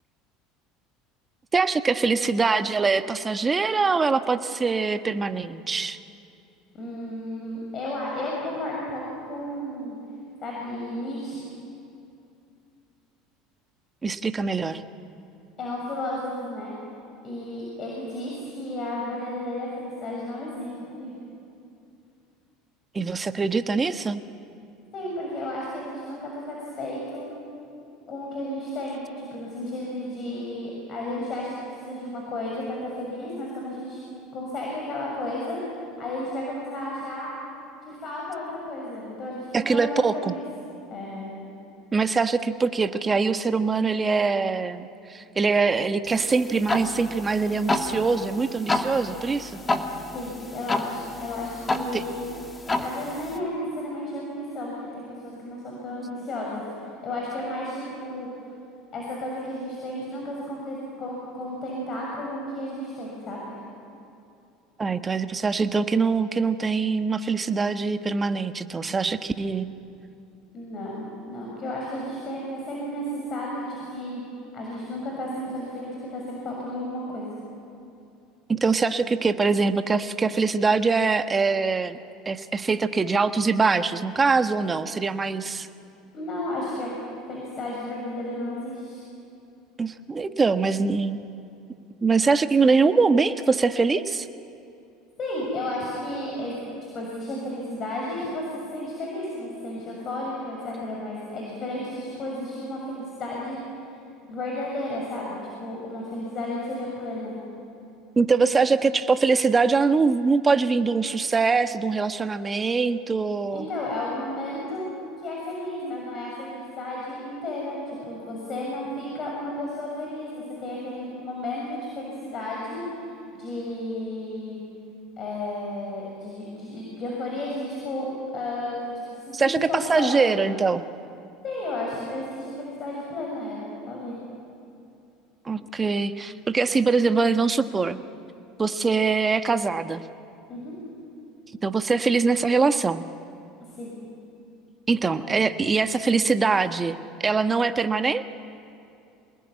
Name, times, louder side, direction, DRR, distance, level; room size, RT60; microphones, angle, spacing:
voice 1, 1.5-6.0 14.0-14.8 22.9-24.2 39.5-40.3 41.9-49.6 51.9-52.0 64.8-69.7 78.5-82.0 82.2-85.7 89.8-91.2 92.0-94.3 108.2-113.7 129.3-130.8 135.4-138.0 138.6-140.0 141.6-143.0 144.9-148.3, right 4 dB, 25° right, 9 dB, 1.2 m, -23 dB
voice 2, 6.7-10.0 10.4-11.4 15.6-16.7 17.2-20.7 21.0-21.1 24.9-27.3 28.1-31.6 31.8-34.0 34.3-35.6 36.0-37.3 37.8-40.4 40.9-41.3 50.1-52.1 52.8-56.6 57.0-58.3 58.9-63.4 70.5-74.2 74.5-77.3 86.1-86.9 87.3-89.0 95.2-96.6 96.9-103.6 104.3-107.4 113.5-114.9 115.2-122.8 123.3-124.6 125.2-128.1 128.3-130.4 131.4-133.6 133.9-134.1 140.5-140.7 143.6-143.9, left 1 dB, 45° left, -2 dB, 6.7 m, -33 dB
sound 1, 46.1-53.4, left 2 dB, 20° left, 2.4 m, -30 dB
26.5 x 20.5 x 9.8 m, 2.7 s
hypercardioid pair, 85°, 0 cm